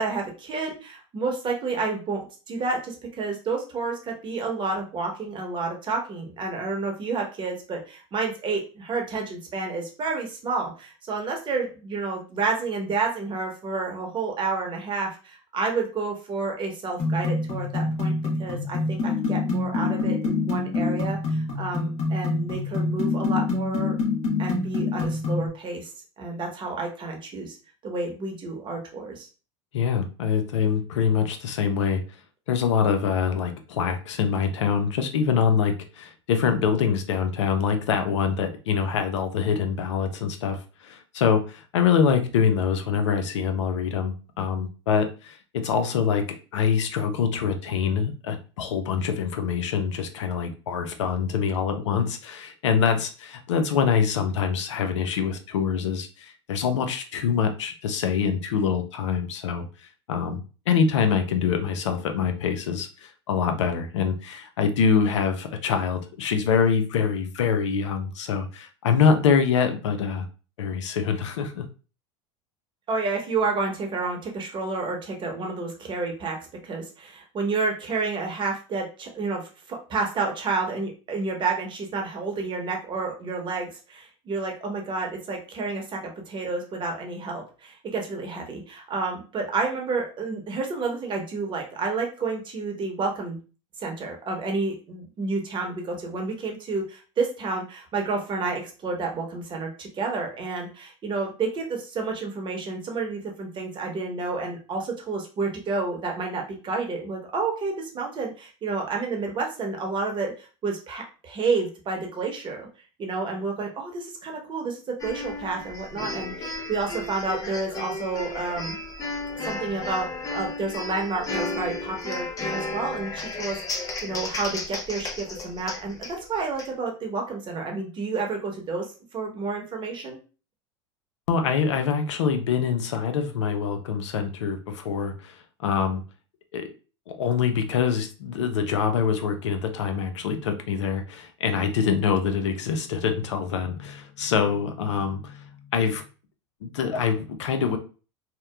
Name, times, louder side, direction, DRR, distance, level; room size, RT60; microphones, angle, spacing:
voice 1, 0.0-18.1 18.4-24.0 24.4-25.9 26.2-27.6 27.8-29.3 72.9-79.4 79.7-86.0 86.2-93.4 93.8-112.7 113.0-118.8 119.4-122.3 122.5-128.9 129.1-130.2, right 4 dB, 35° right, 1 dB, 0.9 m, -30 dB
sound 1, 17.0-25.5, left 3 dB, 45° left, 1.1 m, -26 dB
voice 2, 29.7-32.0 32.5-46.2 46.5-59.7 60.1-70.3 70.6-71.6 131.3-136.0 136.5-136.7 137.1-146.0 146.6-147.8, left 6 dB, 90° left, 7 dB, 0.5 m, -25 dB
sound 2, 115.0-126.7, left 2 dB, 25° left, 0.5 m, -33 dB
2.8 x 2.1 x 2.2 m, 0.34 s
hypercardioid pair, 100°, 15 cm